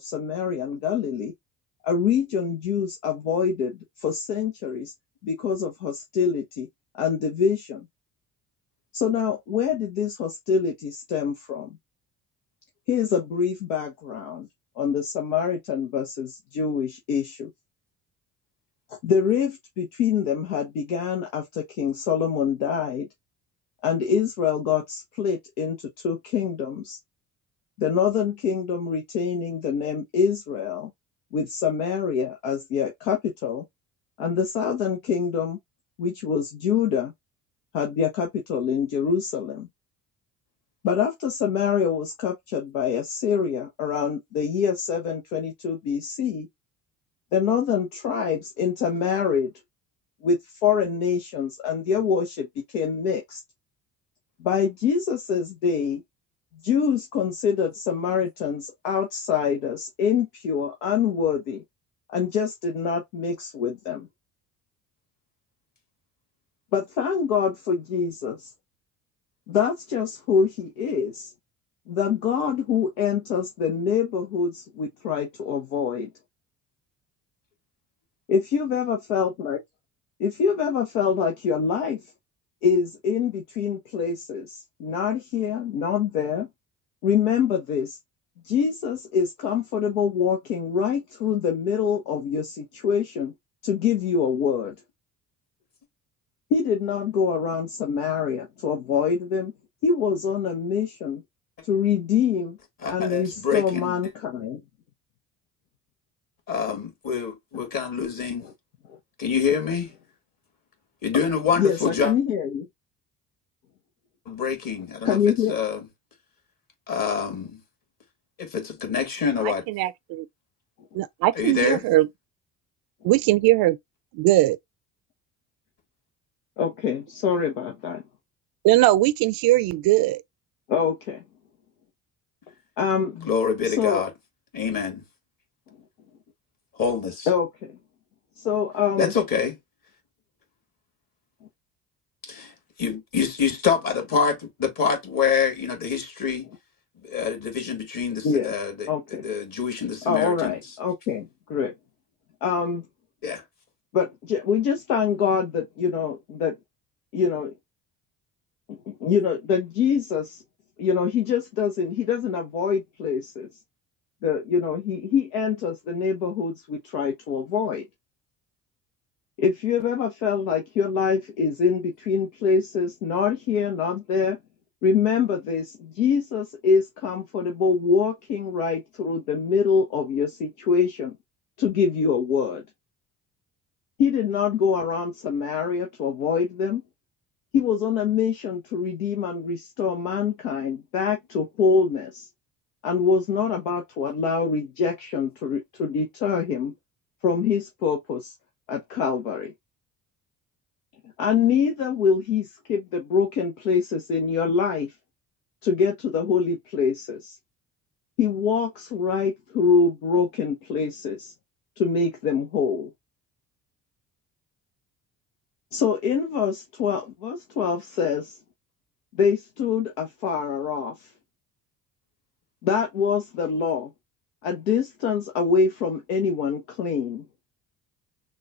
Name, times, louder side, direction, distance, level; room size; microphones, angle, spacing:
voice 1, 0.0-1.3 1.8-4.9 5.2-6.7 7.0-7.9 8.9-11.8 12.9-14.5 14.8-17.5 19.0-23.1 23.8-25.8 26.0-27.0 27.8-30.9 31.3-33.6 34.2-35.6 36.0-37.1 37.7-39.7 40.8-46.5 47.3-49.5 50.2-52.5 52.7-53.4 54.4-56.0 56.6-61.6 62.1-64.1 66.7-68.5 69.5-71.3 71.9-76.1 78.3-79.6 80.2-82.0 82.6-86.5 87.0-88.0 88.4-93.3 93.6-94.7 96.5-99.5 99.8-101.2 101.7-102.6 102.9-104.6 111.6-112.7 115.0-115.5 126.6-128.0 130.7-131.2 132.8-133.1 133.6-134.0 137.3-137.8 138.4-139.1 148.2-148.5 148.9-149.2 150.0-151.7 152.4-152.9 153.9-156.6 157.1-157.5 158.7-160.4 160.8-163.5 164.2-167.9 169.4-174.4 174.8-181.2 181.6-182.6 184.0-186.8 187.5-192.3 192.8-196.7 197.2-198.3 198.7-199.5 201.2-204.9 205.6-207.4 208.2-211.3 211.8-212.9 215.7-218.3 219.1-221.1 222.6-223.9 224.4-227.2, left 6 dB, 70° left, 0.9 m, -25 dB
voice 2, 102.8-103.9 106.5-108.5 109.2-109.9 111.0-112.1 114.3-115.2 115.5-115.8 116.9-117.6 118.4-119.6 121.4-121.8 133.1-134.1 134.5-135.0 136.8-137.3 139.0-139.6 142.3-142.5 142.8-146.5 147.0-150.6 153.2-153.4, left 6 dB, 50° left, 2.3 m, -26 dB
voice 3, 119.4-120.3 120.9-122.1 123.0-123.8 124.1-124.6 128.6-130.2, right 16 dB, 50° right, 0.6 m, -20 dB
6.2 x 2.3 x 2.5 m
figure-of-eight pair, 55°, 45 cm